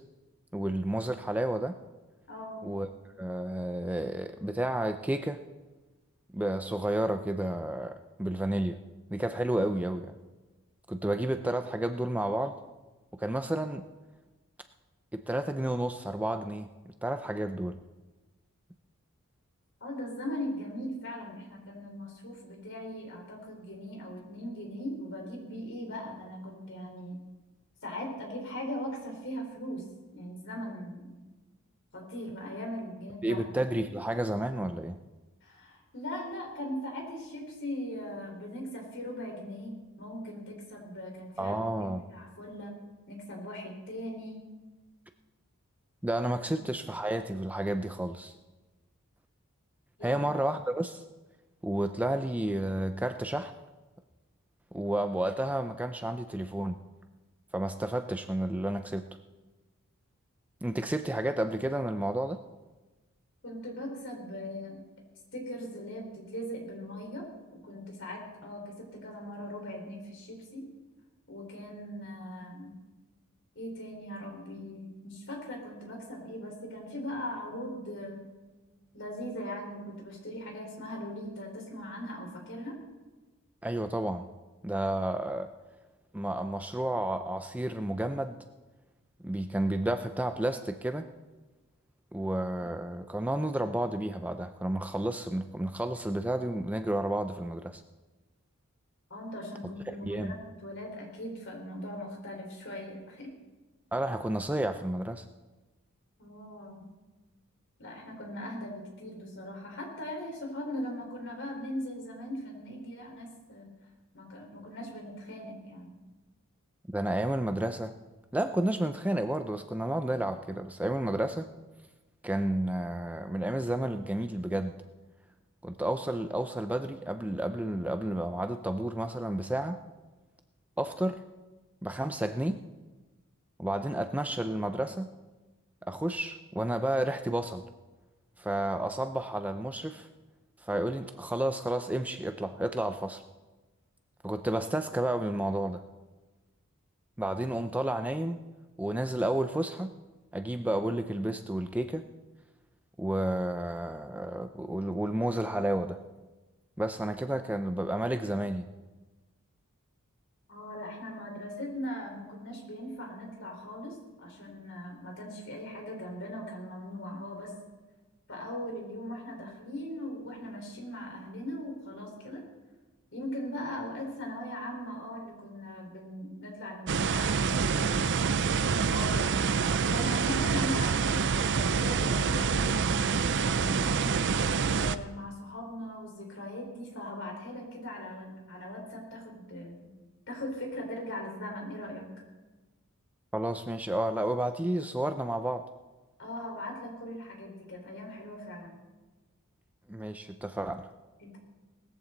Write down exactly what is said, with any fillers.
والموز الحلاوة ده، اه. و آه، بتاع كيكة ب- صغيرة كده بالفانيليا. دي كانت حلوة أوي أوي يعني. كنت بجيب التلات حاجات دول مع بعض، وكان مثلا التلاتة جنيه ونص، أربعة جنيه، التلات حاجات دول. اه، ده الزمن الجميل فعلا. احنا كان المصروف بتاعي اعتقد جنيه او اتنين جنيه، وبجيب بيه ايه بقى؟ ده انا كنت يعني ساعات اجيب حاجة واكسب فيها فلوس. يعني الزمن خطير بقى، ايام الجنيه إيه، بتاعتي. بتجري في حاجة زمان ولا إيه؟ لا لا، كان ساعات الشيبسي آه، بنكسب فيه ربع جنيه. ممكن تكسب، كان في عندنا آه. بتاع فلة نكسب واحد تاني. ده أنا ما كسبتش في حياتي في الحاجات دي خالص. هي لا. مرة واحدة بس، وطلع لي آه، كارت شحن، ووقتها ما كانش عندي تليفون، فما استفدتش من اللي أنا كسبته. أنت كسبتي حاجات قبل كده من الموضوع ده؟ كنت بكسب آه، ستيكرز اللي هي بتتلزق بالمية، وكنت ساعات اه كسبت كذا مرة ربع جنيه في الشيبسي. وكان آه، ايه تاني يا ربي؟ مش فاكرة كنت بكسب ايه، بس كان في بقى عروض آه، لذيذة يعني. وكنت بشتري حاجة اسمها لوليتا، تسمع عنها او فاكرها؟ أيوة طبعا. ده م- مشروع عصير مجمد، بي كان بيتباع في بتاع بلاستيك كده، وكنا نضرب بعض بيها بعدها. كنا بنخلص بنخلص البتاع دي ونجري ورا بعض في المدرسة. اه، انتوا عشان والله كنتوا أيام. مدرسة ولاد اكيد، فالموضوع مختلف شوية. أنا إحنا كنا صيع في المدرسة. اه. لا، احنا كنا اهدى بكتير بصراحة. حتى يعني صحابنا لما كنا بقى بننزل زمان في النادي، لا ناس ما, ك... ما كناش بنتخانق يعني. ده أنا أيام المدرسة، لا ما كناش بنتخانق برضه، بس كنا نقعد نلعب كده. بس أيام المدرسة كان آه، من أيام الزمن الجميل بجد. كنت أوصل أوصل بدري قبل قبل قبل ميعاد الطابور مثلا بساعة، أفطر بخمسة جنيه، وبعدين أتمشى للمدرسة، أخش وأنا بقى ريحتي بصل، فأصبح على المشرف، فيقول لي خلاص خلاص امشي، اطلع اطلع على الفصل. فكنت بستسكى بقى من الموضوع ده. بعدين أقوم طالع نايم ونازل أول فسحة، أجيب بقى أقول لك البيست والكيكة و... وال- والموز الحلاوة ده. بس أنا كده كان ببقى ملك زماني. اه لا، احنا مدرستنا ما كناش بينفع نطلع خالص، عشان ما كانش في اي حاجة جنبنا، وكان ممنوع هو بس في اول اليوم واحنا داخلين واحنا ماشيين مع اهلنا وخلاص كده. يمكن بقى اوقات ثانوية عامة اه اللي كنا بنطلع المدرسة اه كنا مثلا بنفتكر آه، مع صحابنا والذكريات دي. فهبعتها لك كده على على واتساب، تاخد تاخد فكرة ترجع للزمن. ايه رأيك؟ خلاص ماشي، اه لا وابعتيلي صورنا مع بعض. اه، هبعت لك كل الحاجات دي، كانت ايام حلوة فعلا. ماشي اتفقنا.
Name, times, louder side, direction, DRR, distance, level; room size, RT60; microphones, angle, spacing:
voice 1, 0.5-1.8 2.6-2.9 3.2-5.4 6.3-8.8 9.1-10.2 10.9-12.6 13.1-13.8 15.1-16.7 17.0-17.8 33.2-35.0 41.4-42.0 46.0-48.3 50.0-51.0 51.6-53.5 54.7-56.8 57.5-59.0 60.6-62.4 83.6-84.3 84.6-85.5 86.1-88.4 89.2-91.1 92.1-97.8 100.0-100.3 103.9-105.2 116.9-117.9 118.3-121.5 122.2-124.7 125.6-129.8 130.8-131.2 131.8-132.6 133.6-135.1 135.9-137.6 138.4-140.1 140.6-143.2 144.2-145.8 147.2-148.4 148.8-149.9 150.3-152.0 153.0-156.0 156.8-158.7 193.3-195.7 199.9-200.9, right 1 dB, 5° right, 7 dB, 0.5 m, -31 dB
voice 2, 2.3-2.7 19.8-27.2 27.8-29.8 30.1-31.2 31.9-33.5 35.4-42.7 43.1-44.4 50.0-50.2 63.4-64.8 65.3-67.3 67.6-70.7 71.3-72.8 73.5-78.2 78.9-82.8 99.1-103.3 106.2-106.9 107.8-113.7 114.1-115.9 160.5-167.5 168.3-172.5 173.1-178.1 178.7-179.4 179.8-184.1 184.6-189.8 190.3-192.0 196.2-198.8 201.2-201.4, left 1 dB, 60° left, 1 dB, 4.4 m, -39 dB
sound 1, 176.9-185.0, right 5 dB, 55° right, 0.6 m, -27 dB
19.5 x 14.0 x 4.0 m, 1.2 s
head